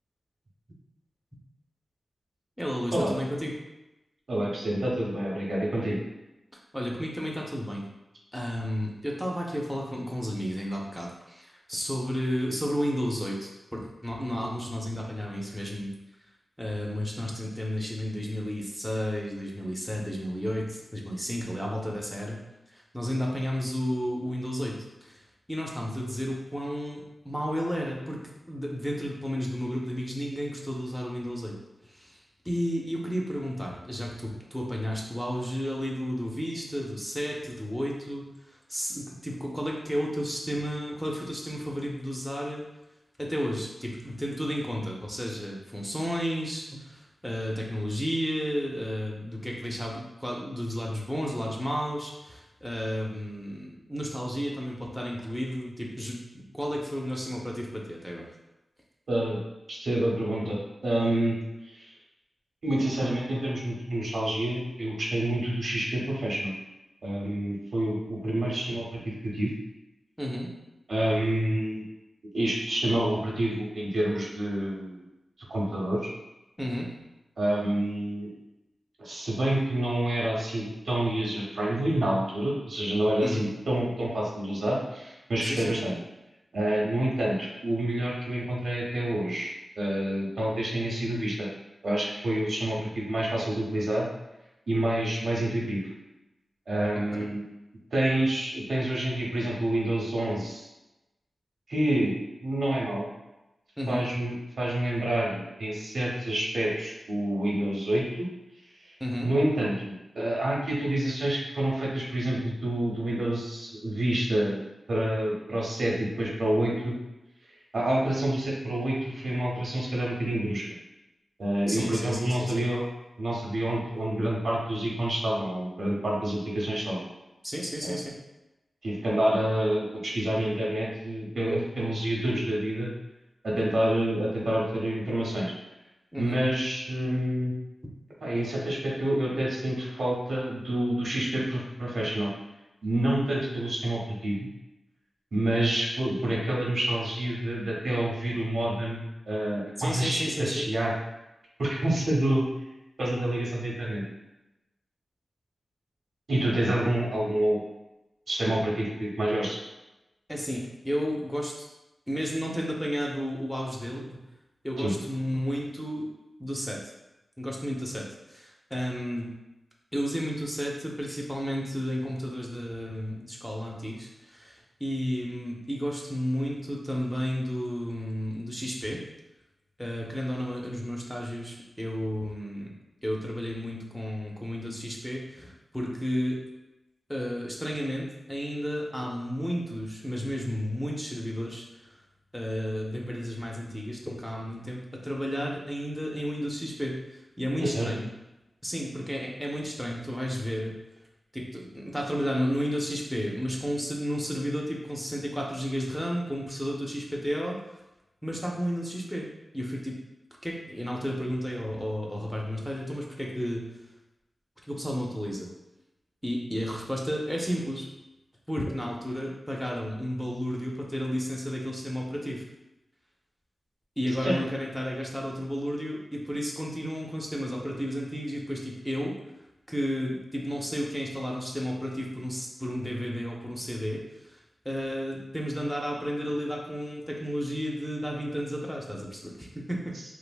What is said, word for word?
Ela, Luís, está tudo Olá, bem contigo? olá Cristiano, está tudo bem, obrigado. E contigo? Olha, comigo também está tudo bem. Ahm, eu estava aqui a falar com, com os amigos ainda há bocado sobre, sobre o Windows oito, porque nó- nó- alguns de nós ainda apanharam isso mesmo. Ah, muitos de nós tem- temos nascido em dois mil e seis, dois mil e sete, dois mil e oito, dois mil e cinco, ali à volta dessa era. Nós ainda apanhámos o, o Windows oito. E nós estávamos a dizer o quão mau ele era, porque de- dentro, pelo menos, do meu grupo de amigos, ninguém gostou de usar o Windows oito. E, e eu queria perguntar, já que tu, tu apanhaste o auge ali do, do Vista, do sete, do oito, se- tipo, qual é que é o teu sistema, qual é que foi o teu sistema favorito de usar até hoje? Tipo, tendo tudo em conta, ou seja, funções, ah, tecnologia, ah, do que é que deixava, qual- dos lados bons, dos lados maus, ah, nostalgia também pode estar incluído, tipo, ju- qual é que foi o melhor sistema operativo para ti até agora? Ah, percebo a pergunta. Ahm, muito sinceramente, em termos de de nostalgia, eu gostei muito do X P Professional. Ahm, foi o, o primeiro sistema operativo que eu tive. Uhum, Ahm, este sistema operativo em termos de, de computadores. uhum, Ahm, se bem que não era assim tão user-friendly na altura, ou seja, não era assim uhum. tão, tão fácil de usar, mas Sim, gostei sim. bastante. Uh, no entanto, o melhor que eu encontrei até hoje, uh, talvez tenha sido o Vista. Eu acho que foi o sistema operativo mais fácil de utilizar e mais, mais intuitivo. Ok. Um, tens, tens hoje em dia, por exemplo, o Windows onze, que não é mau, Uhum, faz-me faz-me lembrar em certos aspectos o Windows oito. uhum, No entanto, uh, há aqui atualizações que foram feitas, por exemplo, do, do Windows Vista para, para o sete e depois para o oito. A a alteração do sete para o oito foi uma alteração se calhar um bocadinho brusca. Eh, eu, Sim, por sim, exemplo, sim, não sim, sim. sabia, não sabia onde, onde grande parte dos ícones estavam, onde grande parte das aplicações estavam. Sim, sim, sim, Eh, sim. tive que andar a, a pesquisar na internet, eh, pela- pelos YouTubes da vida, a tentar, eh, a tentar obter informações. Uhum, Mas, hum, epá, em certo aspecto, eu, eu até sinto falta do, do X P Pro- Professional. Não tanto pelo sistema operativo, mas por, por aquela nostalgia de, de até ouvir o modem ah, sim, quase a, sim, sim, chi- a sim, sim. chiar por causa do, por causa da ligação da internet. E tu tens algum, algum sistema operativo que, que mais gostes? É assim, eu gosto, mesmo não tendo apanhado o, o auge dele, eu Sim. gosto muito do set. Gosto muito do set. Um, eu usei muito o set, principalmente em computadores de, de escola antigos. E, e gosto muito também do, do X P. Uh, querendo ou não, nos meus estágios eu, eu trabalhei muito com, com Windows X P porque, uh, estranhamente, ainda há muitos, mas mesmo muitos servidores uh, de empresas mais antigas, que estão cá há muito tempo, a trabalhar ainda em Windows X P. E é muito É sério? estranho. Sim, porque é, é muito estranho. Tu vais ver, tipo, está a trabalhar no, no Windows X P, mas com um, ser- num servidor tipo com sessenta e quatro gigas de RAM, com um processador do X P T O, mas está com o Windows X P. E eu fico tipo, porque é que... E na altura perguntei ao, ao, ao rapaz do meu estágio, então, mas porquê é que, porquê que o pessoal não utiliza? E, e a resposta é simples, porque na altura pagaram um balúrdio para ter a licença daquele sistema operativo. E agora não querem estar a gastar outro balúrdio e por isso continuam com sistemas operativos antigos e depois tipo eu, que tipo não sei o que é instalar um sistema operativo por um, por um D V D ou por um C D, uh, temos de andar a aprender a lidar com tecnologia de, de há vinte anos atrás, estás a perceber?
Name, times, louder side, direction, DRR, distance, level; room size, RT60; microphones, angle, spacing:
voice 1, 2.6-3.6 6.7-7.9 8.3-15.9 16.6-22.4 22.7-25.2 25.5-31.6 31.8-32.2 32.4-42.7 43.2-58.3 70.2-70.5 76.6-76.9 83.2-83.5 85.4-85.7 96.9-97.3 103.8-104.1 109.0-109.3 121.7-122.7 127.4-128.1 136.1-136.4 149.8-150.7 160.3-161.7 162.1-164.2 164.6-166.1 166.4-166.8 167.4-169.3 169.9-179.0 179.8-182.8 183.0-186.4 187.1-191.6 192.3-198.1 198.6-200.8 201.3-207.6 208.2-209.3 209.5-210.0 210.4-213.7 214.7-215.5 216.2-217.9 218.5-222.4 224.0-229.1 229.7-234.4 234.6-239.9, equal, 5° left, -2 dB, 0.4 m, -32 dB
voice 2, 4.3-6.0 59.1-59.4 59.7-60.6 60.8-61.4 61.8-61.9 62.6-66.5 67.0-69.5 70.9-71.8 72.3-75.0 75.5-76.1 77.4-78.3 79.0-86.0 86.5-89.5 89.8-91.5 91.8-94.1 94.7-95.8 96.7-97.4 97.9-100.7 101.7-102.1 102.4-103.1 103.9-108.3 109.2-114.6 114.9-116.9 117.7-120.6 121.4-122.8 123.2-127.1 127.8-128.0 128.8-132.9 133.4-135.5 136.2-137.5 138.2-142.3 142.8-144.4 145.3-150.9 151.6-152.5 153.0-154.0 156.3-157.6 158.3-159.6 164.8-164.9 197.6-197.9 224.2-224.3, right 1 dB, 70° right, -4 dB, 0.7 m, -28 dB
3.2 x 2.5 x 2.2 m, 0.97 s
wide cardioid pair, 105°, 0 cm